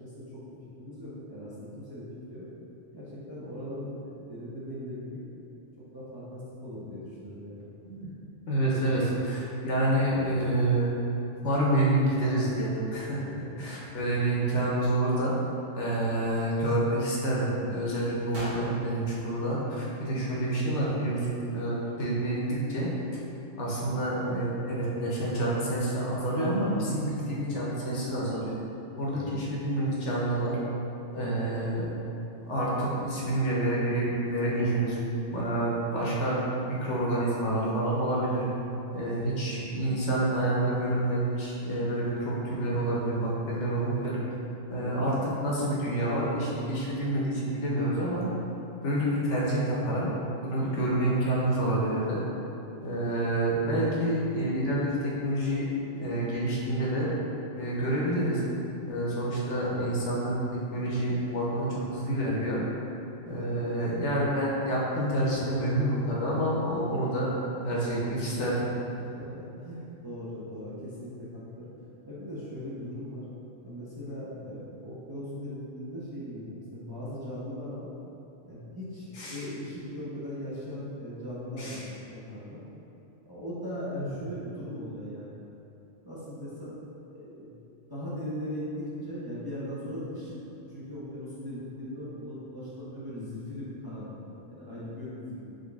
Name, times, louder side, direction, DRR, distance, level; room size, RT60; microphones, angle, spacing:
voice 1, 0.0-0.4 0.8-1.5 1.9-2.0 2.3-2.4 2.9-5.2 5.8-7.7 13.2-13.7 14.0-14.1 29.1-29.3 39.0-39.6 44.8-45.0 52.6-52.9 63.2-64.3 69.0-71.7 72.1-73.2 73.6-77.9 78.4-81.8 82.1-82.6 83.2-85.3 86.0-86.7 87.1-87.5 87.9-90.3 90.7-95.5, equal, 20° right, -10 dB, 0.7 m, -39 dB
voice 2, 8.4-10.9 11.4-13.2 13.6-15.4 15.7-22.9 23.6-28.5 29.0-30.6 31.1-31.9 32.5-35.0 35.3-38.4 38.9-44.2 44.7-48.3 48.8-50.1 50.4-52.2 52.8-55.7 55.9-57.1 57.6-58.4 58.9-62.6 63.3-67.3 67.6-68.6 79.2-79.4 81.6-81.8 83.9-84.0, right 1 dB, 75° left, -5 dB, 1.2 m, -28 dB
sound 1, 18.3-20.5, equal, 55° right, 1.1 m, -44 dB
3.9 x 3.5 x 3.5 m, 2.9 s
omnidirectional pair, 1.2 m